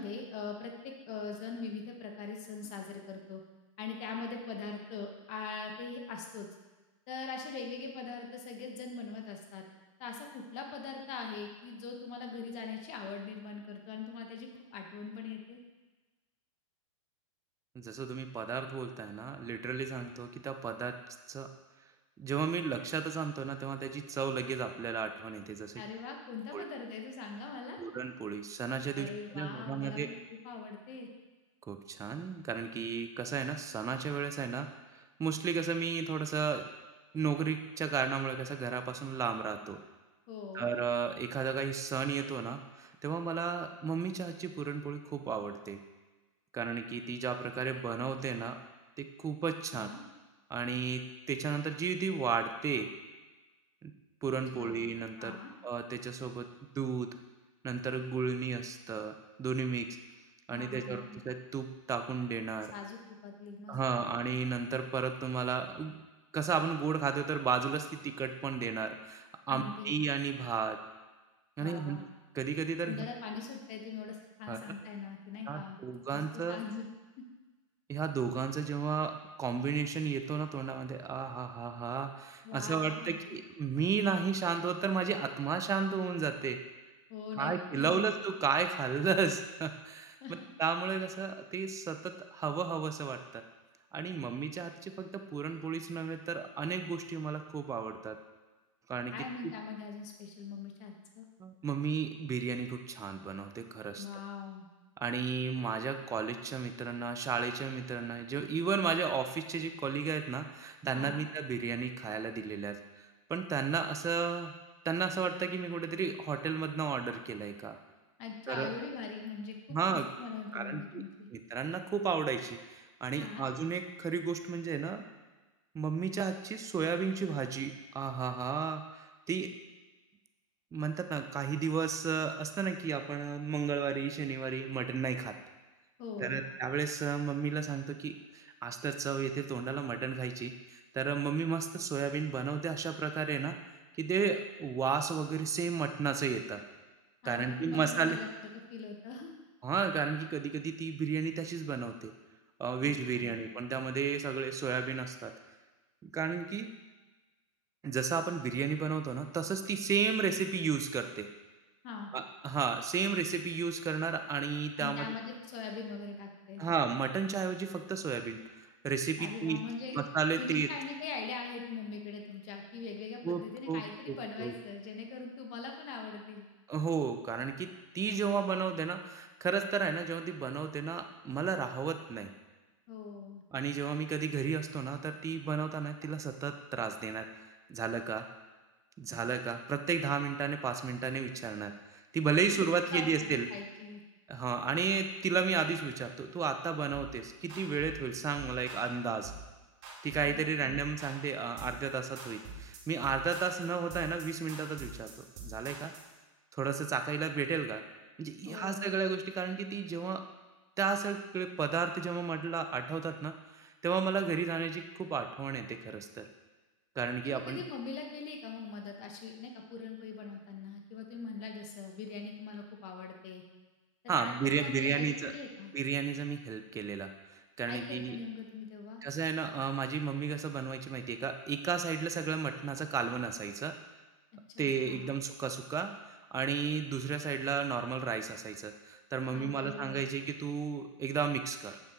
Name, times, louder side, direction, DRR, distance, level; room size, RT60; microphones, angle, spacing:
voice 1, 0.0-3.4 3.8-6.5 7.1-9.6 10.0-15.6 25.7-27.8 28.9-31.1 40.3-40.7 49.7-50.0 54.5-54.8 55.2-55.5 60.5-61.2 62.7-64.1 69.5-69.9 71.6-72.1 72.8-75.8 76.1-76.9 82.4-83.2 87.1-88.0 90.2-90.5 99.1-101.2 103.9-104.7 110.9-111.2 118.2-121.3 123.2-123.4 136.0-136.4 147.2-148.3 148.7-149.3 152.8-153.4 161.8-162.1 164.8-166.6 169.2-170.0 170.4-176.5 182.9-183.5 192.5-192.6 192.9-194.0 200.2-200.8 208.4-209.0 217.2-223.4 224.0-225.7 227.7-229.0 234.3-235.1 239.3-240.0, left 5 dB, 40° left, 3 dB, 1.5 m, -42 dB
voice 2, 17.7-21.0 21.3-21.5 22.2-25.7 26.5-26.6 27.8-29.1 29.3-30.1 31.7-34.7 34.9-36.6 37.1-39.8 40.5-45.8 46.5-48.6 49.0-49.9 50.5-52.9 53.8-53.9 54.2-55.4 55.6-56.5 56.8-57.1 57.6-60.0 60.5-62.7 63.7-66.0 66.3-70.8 71.6-72.0 72.3-73.0 74.5-74.6 75.5-76.6 77.9-86.6 87.4-90.2 90.6-93.4 93.9-98.2 98.9-99.1 101.4-104.0 105.0-112.8 113.3-114.5 114.8-117.8 118.5-118.7 119.7-120.1 120.5-121.0 121.3-125.0 125.7-129.5 130.7-135.3 136.2-143.6 144.0-146.6 147.2-148.2 149.6-152.1 152.6-155.3 156.1-156.7 157.8-161.3 162.1-165.1 166.6-168.4 168.8-169.6 169.9-170.7 173.2-173.4 173.7-174.5 176.7-182.3 183.5-187.3 187.7-188.3 189.0-193.5 194.3-199.3 200.0-205.1 205.4-205.9 206.5-207.8 208.2-210.2 210.8-216.3 217.0-217.6 224.1-225.3 225.7-228.2 229.0-233.7 234.6-235.9 236.3-241.8, right 6 dB, 20° right, 8 dB, 0.7 m, -33 dB
sound 1, 196.9-197.1 197.5-198.0 198.4-198.9 199.2-199.5 199.8-200.4 200.7-201.2 201.6-201.9 202.1-206.1, right 3 dB, 55° right, 3.2 m, -46 dB
8.7 x 6.8 x 4.5 m, 1.2 s
hypercardioid pair, 110°, 18 cm